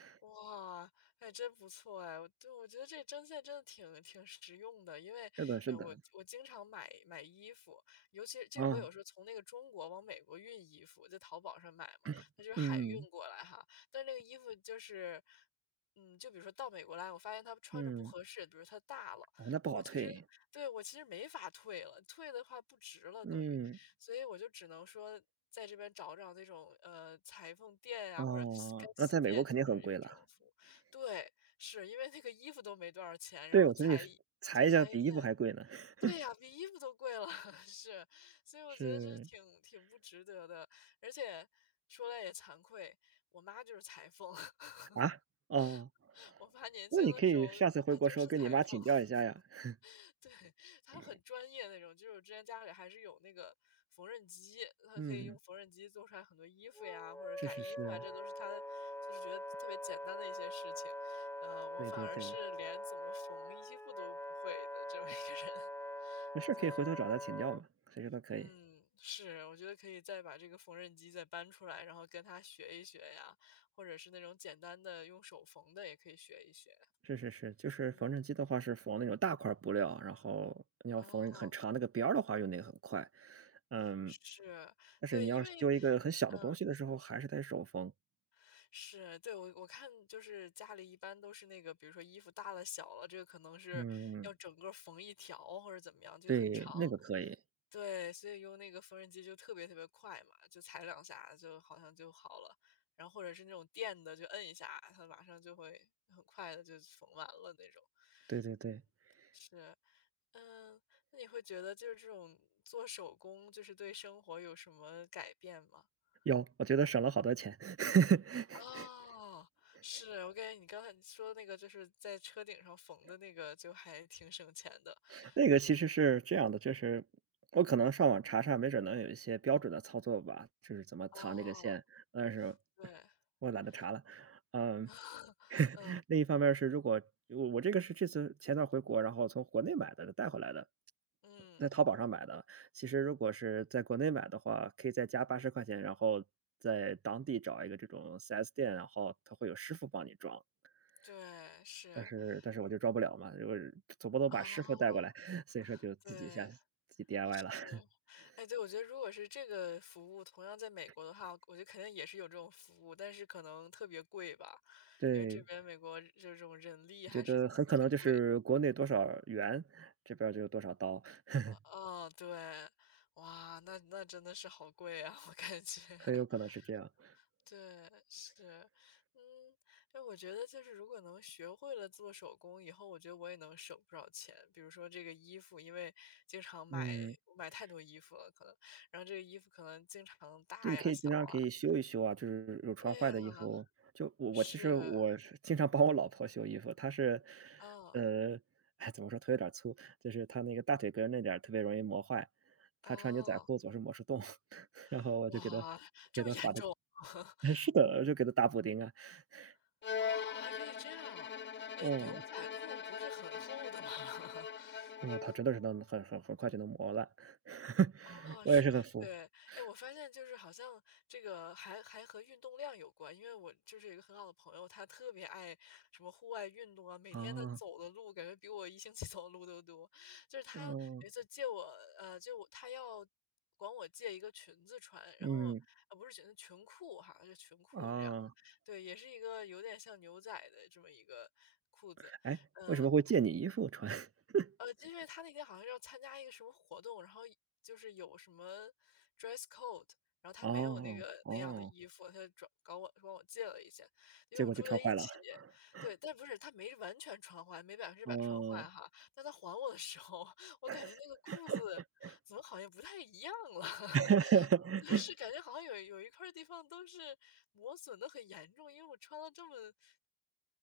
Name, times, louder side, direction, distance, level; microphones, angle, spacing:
voice 1, 0.0-15.5 16.0-25.2 25.5-34.2 34.5-35.3 36.0-45.0 45.6-45.8 46.1-47.6 47.9-49.0 49.8-65.7 66.0-66.3 66.6-66.8 68.3-76.9 77.9-78.2 81.0-81.5 83.8-85.9 86.3-86.5 88.3-96.9 97.2-97.3 97.7-108.4 109.3-110.1 110.3-115.9 118.5-125.4 131.1-131.8 132.4-132.5 132.8-133.2 133.7-133.9 134.9-136.0 141.2-141.7 151.0-152.5 154.3-155.0 155.6-156.6 157.3-167.4 168.0-168.2 171.5-176.7 177.1-191.4 192.8-193.5 194.3-195.1 197.6-198.0 202.8-203.5 204.8-208.0 210.0-215.0 215.2-215.3 218.2-218.7 219.0-233.1 233.6-242.9 244.6-247.3 247.6-249.9 250.2-264.5 264.8-270.1, left 10 dB, 65° left, 5.5 m, -48 dB
voice 2, 5.4-5.9 8.6-8.8 12.1-12.2 12.6-13.0 17.7-18.1 19.4-20.2 23.2-23.8 28.2-30.2 33.5-34.1 34.4-36.1 38.8-39.3 45.0-45.2 45.5-45.9 46.9-49.8 50.9-51.0 55.0-55.3 57.4-58.0 61.8-62.3 66.3-67.7 67.9-68.5 77.0-84.1 85.0-87.9 93.7-94.3 96.3-97.4 108.3-108.8 116.3-118.9 125.1-127.0 127.5-132.6 133.4-134.9 135.5-140.6 141.6-146.2 146.6-149.1 149.4-150.4 152.0-153.7 154.0-156.5 157.1-157.8 165.0-165.4 167.1-171.6 176.1-177.1 186.7-187.1 190.6-193.6 193.9-197.6 197.9-198.4 198.8-202.3 202.9-205.6 206.2-206.6 207.4-209.5 211.8-212.1 215.0-219.1 219.5-219.6 227.1-227.6 230.6-231.0 235.2-235.6 237.7-238.3 242.0-242.4 242.7-244.1 244.3-244.5 250.4-251.7 254.4-255.1 255.7-255.8 258.1-258.6 260.7-260.9 261.3-261.6 263.9-265.0, right 7 dB, 30° right, 0.8 m, -34 dB
Wind instrument woodwind instrument, 56.8-67.6, left 1 dB, 5° left, 1.8 m, -44 dB
Bowed string instrument, 209.8-215.5, left 7 dB, 25° left, 0.5 m, -41 dB
supercardioid pair, 70°, 47 cm